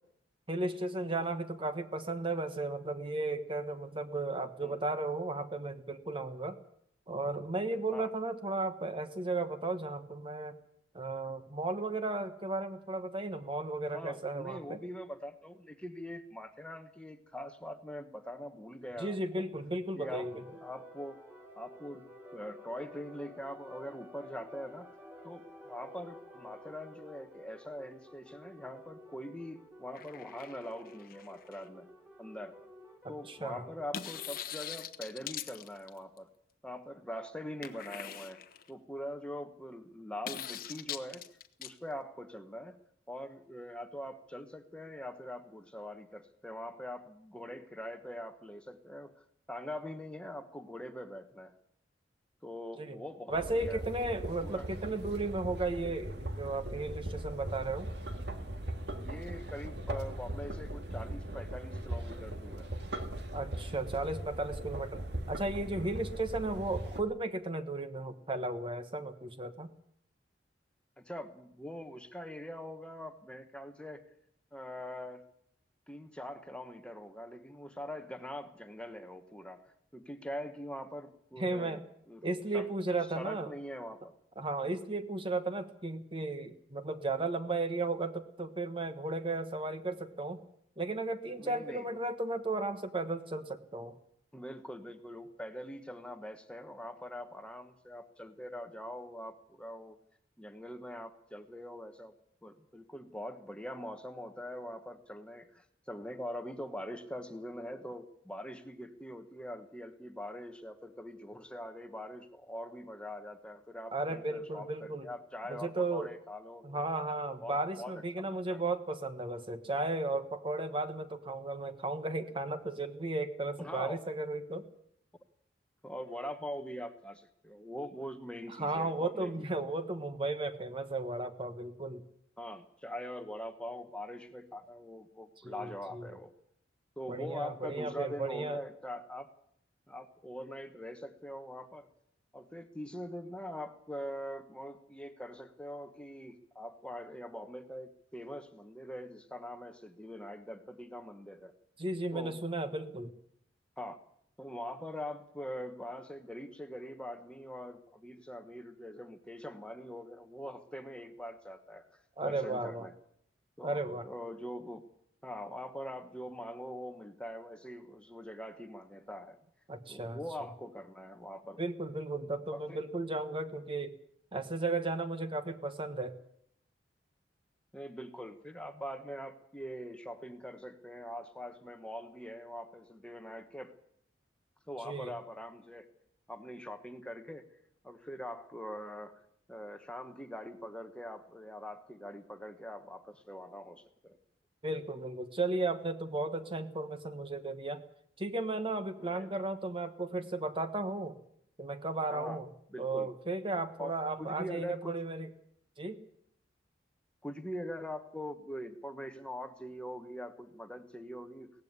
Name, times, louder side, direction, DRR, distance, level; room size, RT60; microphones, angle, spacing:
voice 1, 0.5-6.6 7.1-10.5 10.9-14.8 19.0-20.3 33.3-33.6 52.8-53.0 53.3-57.9 63.3-65.0 65.3-69.7 81.4-81.8 82.2-83.5 84.4-90.4 90.8-93.9 113.9-115.1 115.5-116.1 116.6-124.6 128.5-132.0 135.4-136.1 137.1-138.6 151.8-153.1 162.2-162.9 163.6-164.1 169.7-170.2 171.6-173.9 174.3-176.2 184.8-185.1 194.6-197.8 198.2-201.1 201.6-202.5 202.8-205.3 205.8-206.0, right 2 dB, 30° right, 10 dB, 1.3 m, -35 dB
voice 2, 13.9-19.5 19.9-20.3 20.6-21.2 21.5-24.9 25.2-31.9 32.2-32.6 33.1-36.3 36.6-41.2 41.6-42.8 43.1-49.1 49.5-51.5 52.4-53.8 54.4-54.7 59.0-62.7 71.0-74.0 74.5-75.2 75.9-79.7 79.9-82.3 82.5-82.7 83.2-84.0 84.6-84.8 91.4-91.8 94.3-100.0 100.4-102.1 102.4-116.9 117.4-118.6 123.6-124.0 125.8-129.5 132.4-136.3 137.0-139.3 139.9-141.9 142.3-151.5 152.1-152.4 153.8-154.0 154.4-161.8 162.2-162.9 163.6-164.8 165.2-169.4 169.9-171.6 172.5-172.8 177.7-183.8 184.7-185.9 186.3-187.5 187.8-189.2 189.5-194.2 199.0-199.4 202.1-202.4 202.7-203.1 203.8-204.9 207.2-211.5, equal, 5° left, 8 dB, 1.1 m, -43 dB
sound 1, 20.0-34.4, left 1 dB, 15° right, 4.0 m, -53 dB
sound 2, 29.9-31.6 33.9-36.2 37.6-38.7 40.2-41.7, left 9 dB, 55° left, 1.1 m, -42 dB
sound 3, 53.3-67.0, right 1 dB, 70° right, 1.9 m, -39 dB
17.5 x 15.5 x 9.5 m, 0.69 s
head